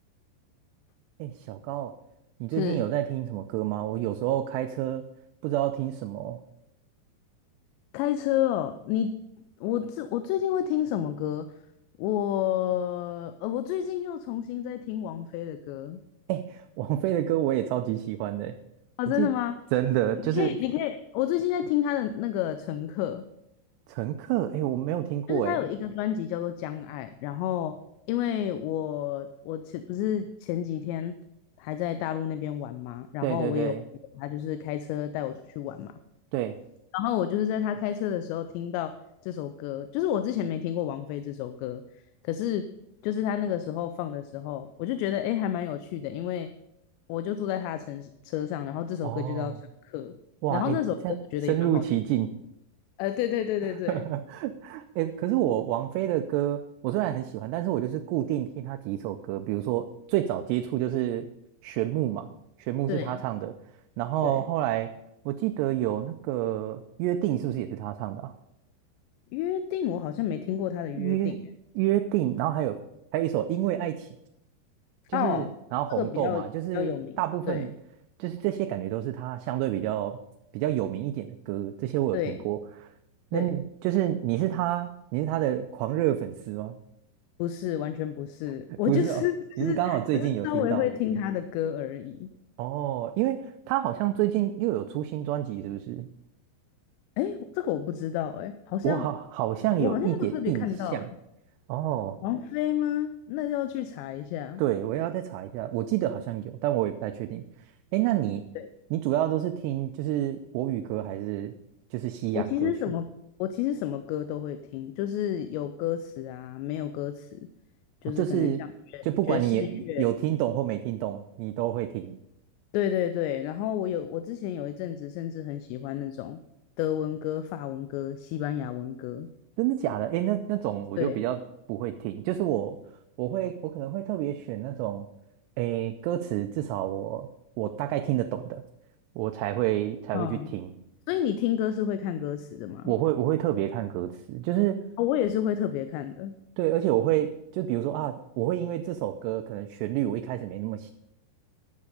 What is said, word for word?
哎，小高，你最近有是在听什么歌吗？我有时候开车不知道听什么。开车哦，你我最我最近会听什么歌？我呃，我最近又重新在听王菲的歌。王菲的歌我也超级喜欢的。哦，我记真的吗？真的就你可以，你是可以，我最近在听她的那个《乘客》，乘客，哎，我没有听就是过哎。她有一个专辑叫做《将爱》，然后因为我我前不是前几天还在大陆那边玩嘛，然对后我有对对他就是开车带我出去玩嘛，对，然后我就是在他开车的时候听到这首歌，就是我之前没听过王菲这首歌，可是就是他那个时候放的时候，我就觉得诶还蛮有趣的，因为我就坐在他的车车上，然后这首歌就叫《乘哦，客》，然哇，哎，后那首歌这样我觉得也深入蛮好听。其境。呃，对对对对对，哎，可是我王菲的歌，我虽然很喜欢，但是我就是固定听她几首歌，比如说最早接触就是《玄木》嘛，《玄木》是她对唱的，然后对，后来我记得有那个《约定》，是不是也是她唱的啊？约定我好像没听过他的约约定诶。约定，然后还有还有一首《因为爱情》，就是哦，然后这个比较红豆嘛，就比较有是大名，部分对就是这些感觉都是她相对比较比较有名一点的歌，这些我有听对过。那对。就是你是她你是她的狂热粉丝吗？不是，完全不是，我就不是哦，是只是你是刚好最近有稍微会听到。听他的歌而已。哦，因为她好像最近又有出新专辑，是不是？哎，这个我不知道，哎，好我好像好像我好有一点像没有特别印象。看到，哎，哦，王菲吗？那要去查一下。对，我要再查一下，我记得好像有，但我也不太确定。哎，那你对，你主要都是听就是国语歌还是就是西我其洋歌曲？实什么，我其实什么歌都会听，就是有歌词啊，没有歌词，哦，就是就是可能像爵就不管爵士你有乐，听懂或没听懂，你都会听。对对对，然后我有，我之前有一阵子甚至很喜欢那种德文歌、法文歌、西班牙文歌。真的假的？哎，那那种我就比较对不会听，就是我我会我可能会特别选那种，哎，歌词至少我我大概听得懂的，我才会才会去嗯，听。所以你听歌是会看歌词的吗？我会我会特别看歌词，就是哦，我也是会特别看的。对，而且我会就比如说啊，我会因为这首歌可能旋律我一开始没那么喜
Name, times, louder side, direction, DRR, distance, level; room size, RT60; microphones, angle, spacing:
voice 1, 1.2-2.0 2.4-5.1 5.4-6.4 16.3-18.6 19.1-19.3 19.7-20.6 23.9-25.6 33.2-33.8 36.3-36.6 49.0-49.6 50.4-51.2 51.5-52.3 53.9-61.3 61.6-62.3 62.6-63.6 64.0-64.9 65.3-68.3 70.9-71.4 71.8-72.8 73.1-74.1 75.1-77.7 78.2-80.2 80.5-82.9 83.3-86.8 88.7-89.3 89.6-90.9 92.6-96.1 98.8-101.1 101.7-102.2 104.6-108.4 108.9-111.6 111.9-112.7 118.0-118.6 119.0-122.2 129.6-131.4 131.7-132.8 133.2-135.1 135.6-137.3 137.6-138.6 139.2-140.8 142.9-144.9 146.6-150.9, right 13 dB, 85° right, 6 dB, 2.7 m, -28 dB
voice 2, 7.9-9.1 9.6-11.5 12.0-16.0 19.0-19.6 20.3-23.2 25.3-27.8 28.1-31.2 31.6-33.7 34.1-35.9 36.9-39.0 39.2-41.8 42.2-42.7 43.0-46.5 47.1-49.5 49.9-50.1 50.5-51.8 53.0-54.1 62.9-63.2 64.2-64.4 69.3-71.4 75.1-75.5 76.0-76.4 76.7-77.1 77.5-77.7 82.1-82.4 83.3-83.6 87.4-89.4 89.6-92.3 97.2-99.1 99.8-101.0 102.2-104.6 108.6-108.7 112.3-113.1 113.4-117.4 118.0-118.5 118.9-120.1 122.7-126.4 126.8-129.3 131.0-131.2 140.1-140.5 141.1-142.9 145.0-146.3, left 11 dB, 90° left, 10 dB, 2.8 m, -30 dB
12.0 x 7.4 x 5.0 m, 0.82 s
omnidirectional pair, 5.0 m